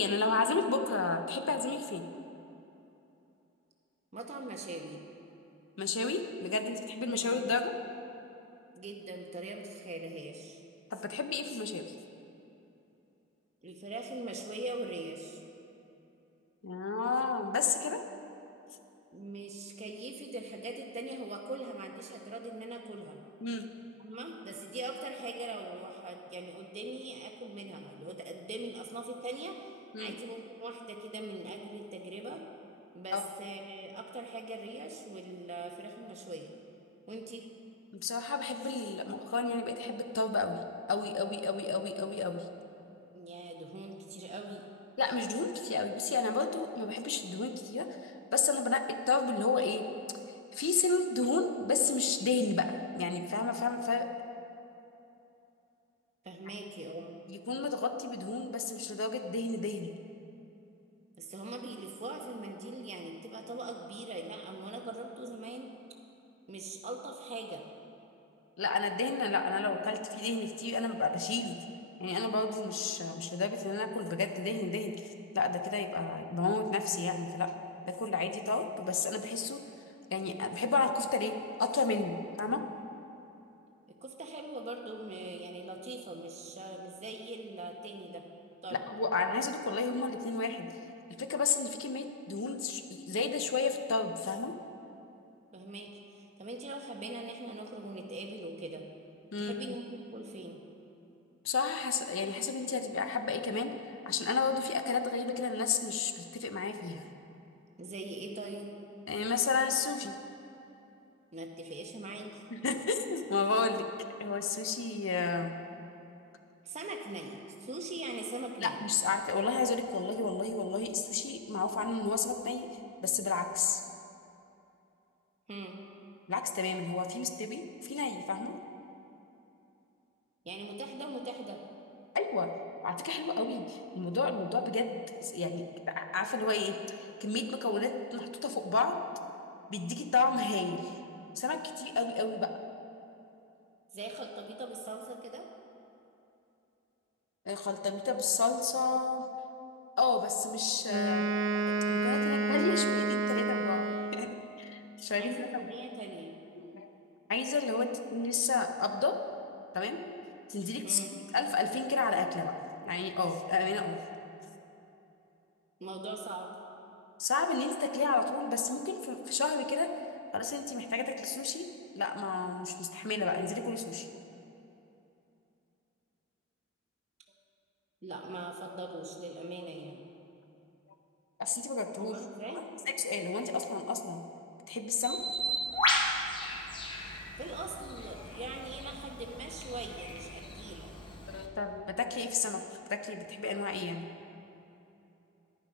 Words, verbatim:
يعني لو هعزمك بكرة تحبي أعزمك فين؟ مطعم مشاوي. مشاوي؟ بجد انت بتحبي المشاوي للدرجة؟ جدا بطريقة متتخيلهاش. طب بتحبي ايه في المشاوي؟ الفراخ المشوية والريش. اه بس كده؟ مش كيفة الحاجات التانية، هو كلها ما عنديش اعتراض ان انا اكلها، امم فاهمة؟ بس دي اكتر حاجة لو حد يعني قدامي اكل منها، لو قدامي الاصناف التانية امم عادي ممكن واحدة كده من اجل التجربة، بس اه آه، اكتر حاجة الريش والفراخ المشوية. وانتي؟ بصراحة بحب ال- مؤخرا يعني بقيت احب الطرب قوي قوي قوي قوي قوي قوي قوي. يا دهون كتير قوي. لا مش دهون كتير قوي، بصي انا برضو ما بحبش الدهون كتير، بس انا بنقي الطرب اللي هو ايه، فيه سنة دهون بس مش دهن بقى، يعني فاهمة فاهمة فاهمة، فهماكي اه. يكون متغطي بدهون بس مش لدرجة دهن دهن. بس هما بيلفوها في المنديل يعني بتبقى طبقة كبيرة، لا اما انا جربته زمان مش ألطف حاجة. لا انا الدهن، لا انا لو اكلت فيه دهن كتير انا ببقى بشيله، يعني انا برضو مش مش لدرجة ان انا اكل بجد دهن دهن، لا ده كده يبقى بموت نفسي يعني، فلا باكل عادي طرب، بس انا بحسه يعني بحبه على الكفتة ليه اطول منه، فاهمة؟ الكفتة حلوة برضو م- يعني لطيفة، مش مش زي التاني ده لا طرب. هو انا عايزه اقول لك والله هما الاتنين واحد، الفكره بس ان في كميه دهون ش- زايده شويه في الطرب، فاهمه؟ فهماكي. طب انتي لو حبينا ان احنا نخرج ونتقابل وكده، تحبي امم نروح ناكل فين؟ بصراحه حس... يعني حسب انت هتبقى حابه ايه كمان، عشان انا برضه في اكلات غريبه كده الناس مش بتتفق معايا فيها. زي ايه طيب؟ يعني مثلا السوشي. ما اتفقش معاكي. ما بقول لك هو السوشي آه، سمك ني، سوشي يعني سمك لا ني. مش عارفه والله، عايزه اقول لك والله والله والله السوشي معروف عنه ان هو سمك ني، بس بالعكس، هم. بالعكس تماما، هو في مستوي وفي ني، فاهمه؟ يعني متاح ده ومتاح ده. ايوه، وعلى فكره حلوه قوي، الموضوع الموضوع بجد، يعني عارفه اللي هو ايه، كميه مكونات محطوطه فوق بعض بيديكي طعم هايل، سمك كتير قوي قوي بقى. زي خلطبيطة بالصلصة كده. خلطبيطه بالصلصه، اه بس مش المكونات هناك غاليه شويتين ثلاثه اربعه شويتين عايزة ثلاثه. ميزانية تانية. عايزه اللي هو انت تكوني لسه قابضه، تمام، تنزلي ب هم. تسعمية الف الفين كده على اكله بقى، يعني اه بامانه اه موضوع صعب. صعب ان انت تاكليه على طول، بس ممكن في في شهر كده خلاص انت محتاجه تاكلي سوشي، لا ما مش مستحمله بقى انزلي كلي سوشي. لا ما فضلوش للأمانة يعني. بس انت ما جربتهوش. فاهمة ازاي؟ اسالك سؤال، هو انت اصلا اصلا بتحبي السمك؟ في الأصل يعني إلى حد ما شوية، مش أكيلة. طب بتاكلي ايه في السمك، بتاكلي بتحبي انواع ايه يعني؟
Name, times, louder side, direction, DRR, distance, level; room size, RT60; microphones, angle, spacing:
voice 1, 0.0-2.0 5.8-7.7 10.9-11.9 16.6-18.0 23.4-23.7 29.9-30.2 33.1-33.3 37.9-40.6 40.9-42.4 45.0-49.8 50.5-54.1 57.3-60.0 68.6-71.6 72.0-74.9 75.3-77.5 77.9-79.6 80.1-82.6 88.9-90.7 91.2-94.5 99.3-99.8 101.4-103.7 104.1-107.0 109.1-110.2 112.5-113.9 114.2-115.5 118.6-122.7 123.0-123.8 126.3-128.6 132.1-132.5 132.8-135.6 135.9-139.0 139.7-140.9 141.4-142.5 147.5-149.3 150.0-151.3 151.9-154.3 154.6-155.7 156.7-156.9 157.3-159.2 159.7-160.2 160.5-162.5 162.8-164.0 167.2-169.9 170.3-171.7 172.0-174.1 181.4-182.1 182.5-182.7 183.0-184.2 184.7-185.2 191.3-192.6 192.9-194.1, left 4 dB, 85° left, 8 dB, 0.7 m, -32 dB
voice 2, 4.1-5.0 7.2-7.5 8.8-10.6 13.6-15.4 19.1-23.2 24.0-32.4 32.9-36.5 37.1-37.5 43.1-44.6 56.2-57.2 61.2-65.7 66.5-67.6 83.9-88.2 88.6-88.8 95.5-98.9 99.4-100.6 107.8-108.7 111.3-112.4 116.6-118.8 125.5-125.8 130.4-131.6 143.9-145.5 155.2-156.8 160.8-161.2 165.8-166.5 178.0-180.1 181.9-182.6 187.4-191.0, right 2 dB, 35° right, 3 dB, 0.9 m, -42 dB
Wind instrument woodwind instrument, 150.9-154.6, right 3 dB, 85° right, 0.7 m, -30 dB
Bird, 185.0-191.5, left 1 dB, 25° left, 0.8 m, -35 dB
10.5 x 10.5 x 5.1 m, 2.9 s
head